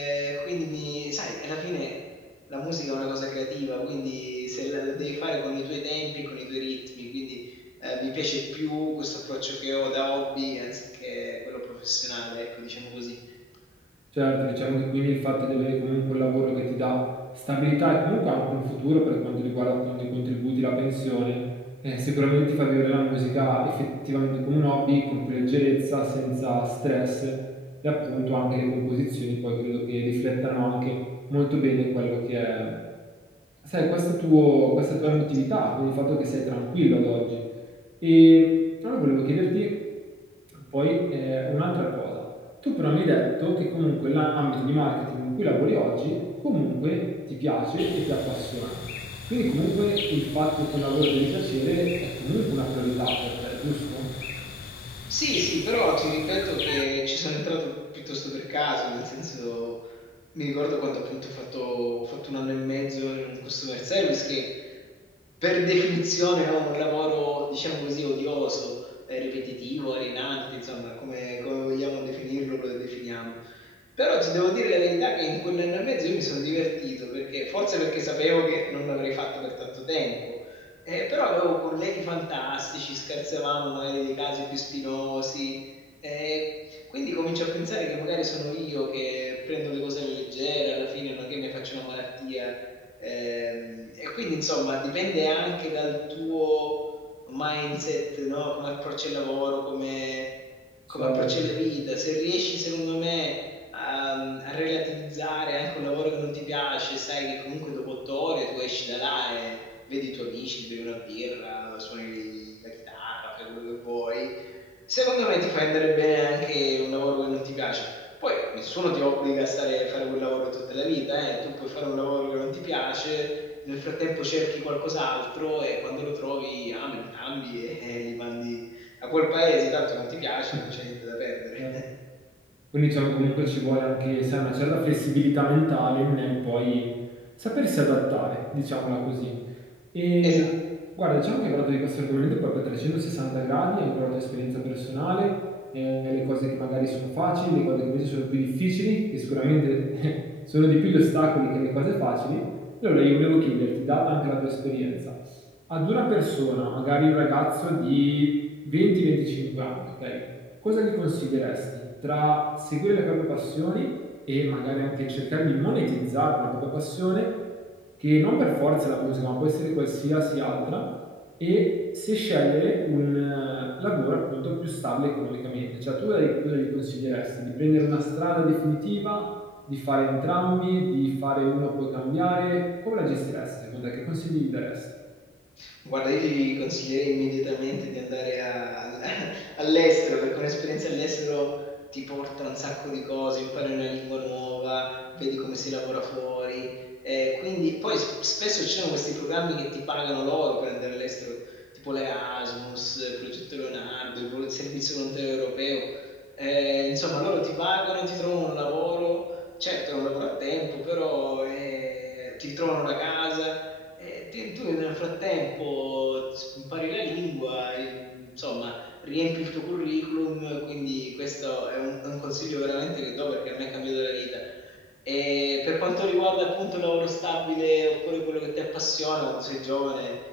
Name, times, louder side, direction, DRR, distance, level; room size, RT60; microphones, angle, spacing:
voice 1, 0.0-2.0 2.5-7.5 7.8-13.1 35.0-35.2 55.1-59.9 60.3-64.8 65.4-85.6 86.0-92.5 93.0-96.8 97.3-100.2 100.9-103.4 103.7-109.6 109.9-131.8 140.2-140.5 185.6-206.0 206.4-224.8 225.1-230.1, left 1 dB, 35° left, -3 dB, 1.2 m, -29 dB
voice 2, 14.2-17.0 17.5-21.5 21.8-27.5 27.8-31.0 31.3-32.8 33.6-37.4 38.0-38.5 38.8-39.8 40.5-42.2 42.6-48.8 49.3-54.1 101.0-101.3 131.6-131.7 132.7-137.0 137.4-139.4 139.9-140.5 141.0-145.5 145.7-150.2 150.5-152.5 152.8-155.0 155.7-158.4 158.6-160.2 160.6-163.9 164.3-167.3 168.0-170.9 171.4-179.3 179.7-184.8, equal, 30° right, -3 dB, 1.1 m, -24 dB
sound 1, 47.8-56.8, left 6 dB, 55° left, 0.4 m, -36 dB
8.4 x 5.4 x 3.7 m, 1.5 s
head